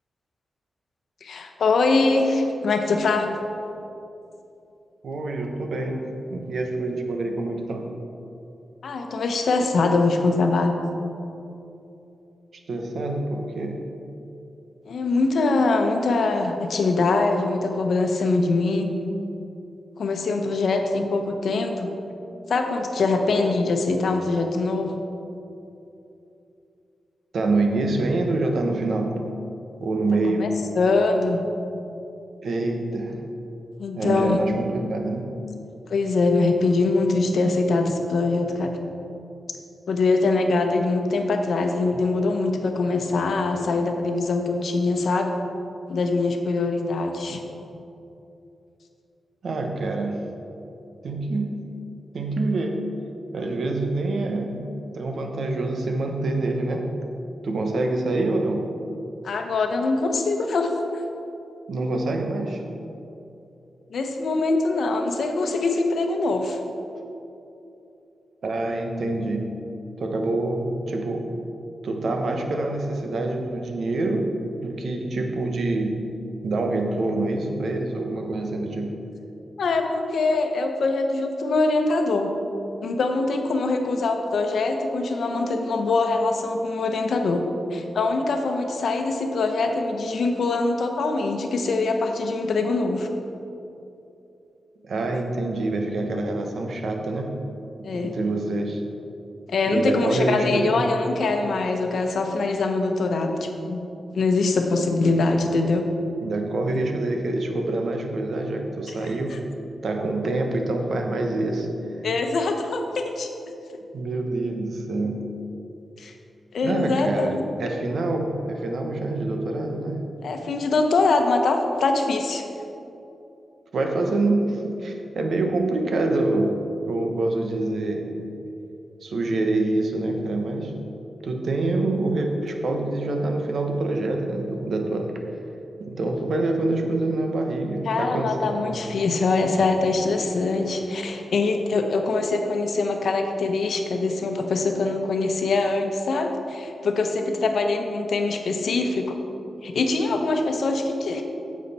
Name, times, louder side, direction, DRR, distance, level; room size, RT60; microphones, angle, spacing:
voice 1, 1.2-3.3 8.8-10.8 14.9-18.9 20.0-21.9 22.5-24.9 30.3-30.5 30.7-31.4 33.8-34.4 35.9-38.7 39.9-45.3 45.9-47.4 59.2-60.7 63.9-66.6 79.6-82.3 82.8-87.4 87.7-93.1 97.8-98.1 99.5-103.8 104.1-105.8 108.9-109.0 109.3-109.4 112.0-113.3 116.0-116.1 116.5-117.4 120.2-122.4 137.8-149.2 149.6-151.2, left 3 dB, 65° left, 4 dB, 0.9 m, -23 dB
voice 2, 5.0-8.0 12.5-13.9 27.3-29.2 29.8-30.5 32.4-33.2 33.9-35.3 49.4-50.2 51.0-51.6 52.1-52.8 53.3-54.7 54.9-56.9 57.4-58.7 61.7-62.6 68.4-69.6 70.0-71.2 71.8-76.1 76.4-79.0 94.8-97.3 97.8-98.8 99.7-100.8 106.2-109.4 109.8-111.7 113.9-115.3 116.6-120.0 123.7-126.5 126.9-128.1 129.0-130.7 131.2-135.1 135.8-138.7, right 2 dB, 60° right, 3 dB, 1.0 m, -26 dB
9.6 x 7.5 x 4.2 m, 2.8 s
wide cardioid pair, 165°, 0 cm